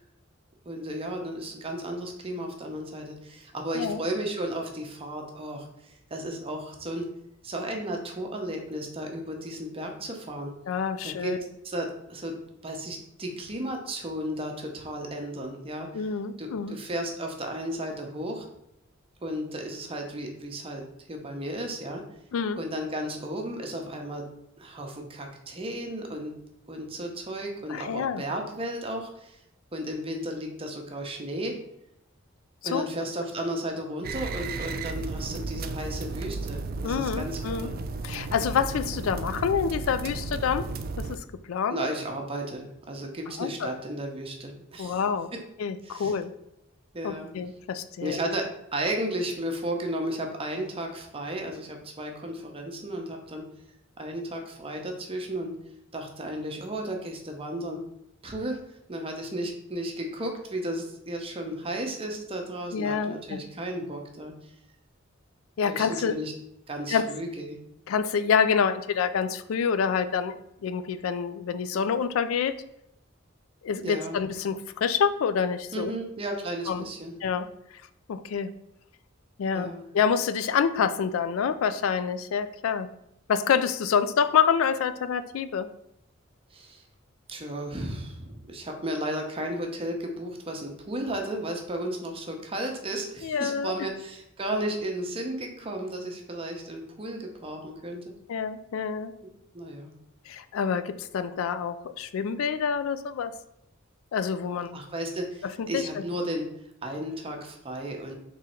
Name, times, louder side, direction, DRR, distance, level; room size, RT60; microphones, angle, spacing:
voice 1, 0.7-7.1 7.4-10.5 11.0-11.3 11.6-12.3 12.6-15.9 16.4-18.5 19.2-20.8 21.1-22.0 22.6-24.2 24.6-26.4 26.7-29.4 29.7-31.6 32.6-37.7 41.7-45.0 45.8-46.1 46.9-47.3 48.0-53.4 54.0-55.5 55.9-57.8 58.2-58.6 58.9-64.3 65.7-66.3 66.7-67.6 73.8-74.2 75.7-77.1 79.5-79.8 86.5-86.8 87.3-98.0 99.5-99.9 104.7-106.5 106.8-108.1, right 1 dB, 30° right, 2 dB, 0.7 m, -34 dB
voice 2, 10.7-11.5 15.9-16.8 22.3-22.6 27.7-28.2 32.6-33.0 36.8-37.7 38.0-40.6 41.0-41.2 41.5-41.8 43.4-43.7 44.8-45.3 45.6-46.3 47.0-48.2 62.7-63.4 65.6-66.2 66.9-67.1 67.9-72.5 73.6-75.9 76.7-76.9 77.2-77.8 78.1-78.5 79.4-82.9 83.3-85.7 93.2-93.7 98.3-99.1 100.3-103.3 104.1-104.8 105.4-106.0, left 6 dB, 90° left, 11 dB, 0.3 m, -27 dB
sound 1, 34.0-41.2, right 3 dB, 45° right, 0.3 m, -34 dB
3.7 x 3.1 x 4.3 m, 0.79 s
head